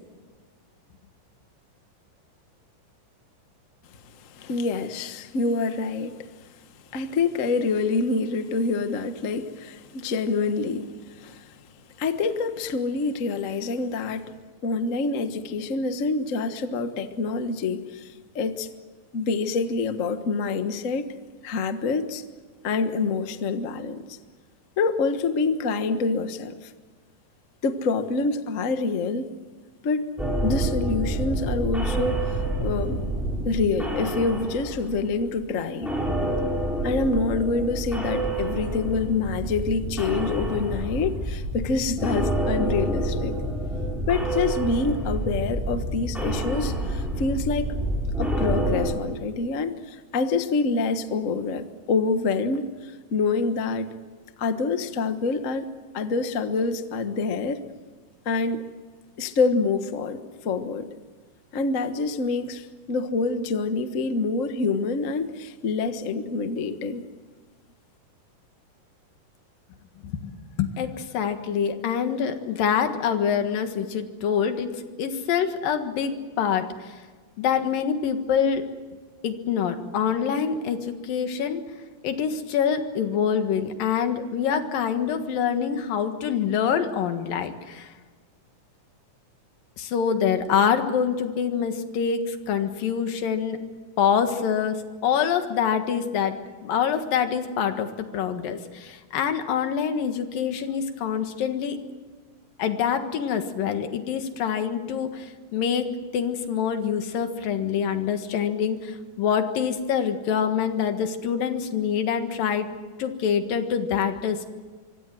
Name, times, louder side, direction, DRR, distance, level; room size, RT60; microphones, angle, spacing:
voice 1, 4.2-6.5 6.9-11.6 12.0-14.3 14.6-18.7 19.1-21.1 21.4-22.2 22.6-24.2 24.8-26.7 27.6-29.3 29.8-30.1 30.4-33.0 33.4-35.9 36.8-43.3 44.1-47.7 48.2-53.9 54.4-55.7 55.9-57.6 58.2-58.6 59.2-60.9 61.5-67.0, left 4 dB, 70° left, 8 dB, 0.7 m, -26 dB
sound 1, 30.2-35.5 35.8-48.9, right 1 dB, ahead, 5.3 m, -28 dB
voice 2, 70.0-77.0 77.4-78.7 79.2-81.6 82.0-87.9 89.8-93.6 94.0-101.8 102.6-112.7 113.0-114.5, left 7 dB, 90° left, 7 dB, 3.4 m, -25 dB
25.5 x 24.0 x 7.7 m, 1.4 s
omnidirectional pair, 3.9 m